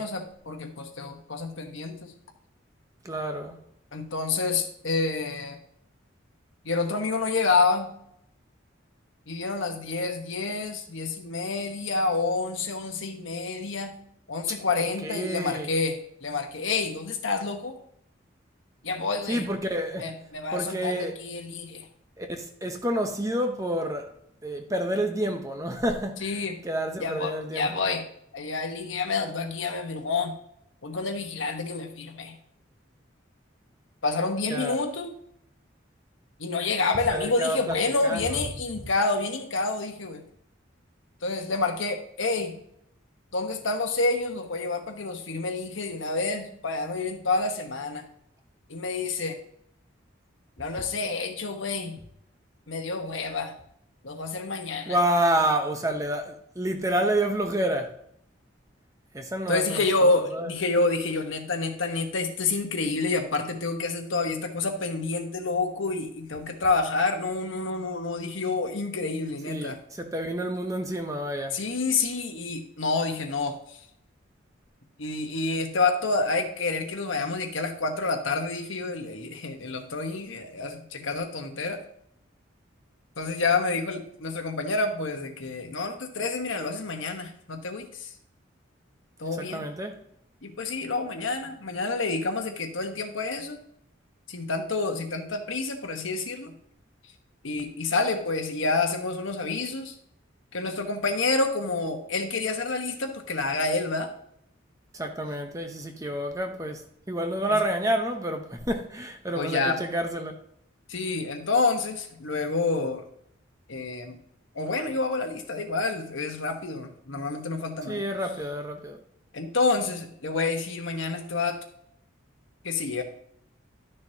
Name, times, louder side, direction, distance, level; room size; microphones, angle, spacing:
voice 1, 0.0-2.1 3.9-5.6 6.6-7.9 9.3-13.9 14.3-17.8 18.8-19.4 20.0-21.9 26.2-26.6 27.0-28.0 28.3-30.3 30.8-32.3 34.0-35.1 36.4-40.2 41.2-42.5 43.3-48.1 48.7-49.4 50.6-52.0 52.7-53.5 54.0-55.0 59.5-69.8 71.5-73.8 75.0-81.8 83.2-88.1 89.2-89.7 90.4-93.6 94.3-96.5 97.4-99.9 100.5-104.1 107.5-107.6 109.3-109.8 110.9-113.1 113.7-114.2 114.5-118.0 119.3-121.6 122.6-123.0, left 3 dB, 75° left, 1.3 m, -28 dB
voice 2, 3.0-3.6 14.5-14.6 15.0-15.7 19.3-20.1 20.5-21.2 22.2-24.1 24.4-27.8 34.5-34.8 37.1-37.8 38.0-38.5 38.8-38.9 54.9-57.9 59.1-60.5 69.5-71.6 89.4-90.0 104.9-110.3 117.9-119.0, right 1 dB, 15° right, 0.8 m, -29 dB
12.0 x 6.6 x 2.8 m
head